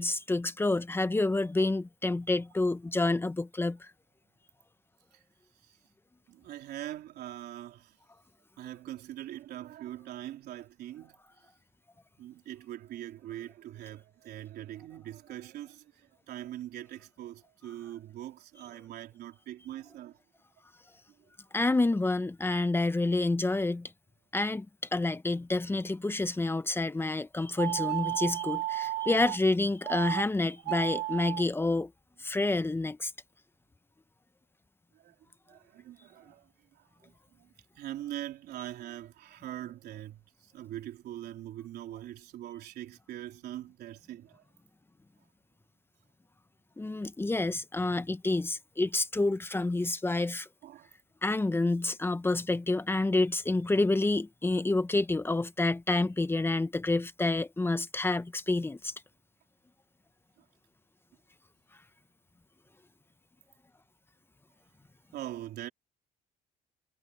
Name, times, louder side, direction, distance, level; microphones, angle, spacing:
voice 1, 0.0-3.9 21.5-23.9 24.3-24.7 24.9-31.9 32.2-33.1 46.8-50.5 51.2-58.9, left 2 dB, 15° left, 1.0 m, -28 dB
voice 2, 6.3-8.0 8.6-11.2 12.2-20.2 34.9-35.2 35.5-37.5 37.7-44.4 50.6-50.9 60.4-60.5 65.1-65.7, right 13 dB, 70° right, 3.6 m, -43 dB
sound 1, 27.6-29.4 29.8-30.2 30.6-31.4, right 16 dB, 85° right, 1.2 m, -33 dB
cardioid pair, 110°, 17 cm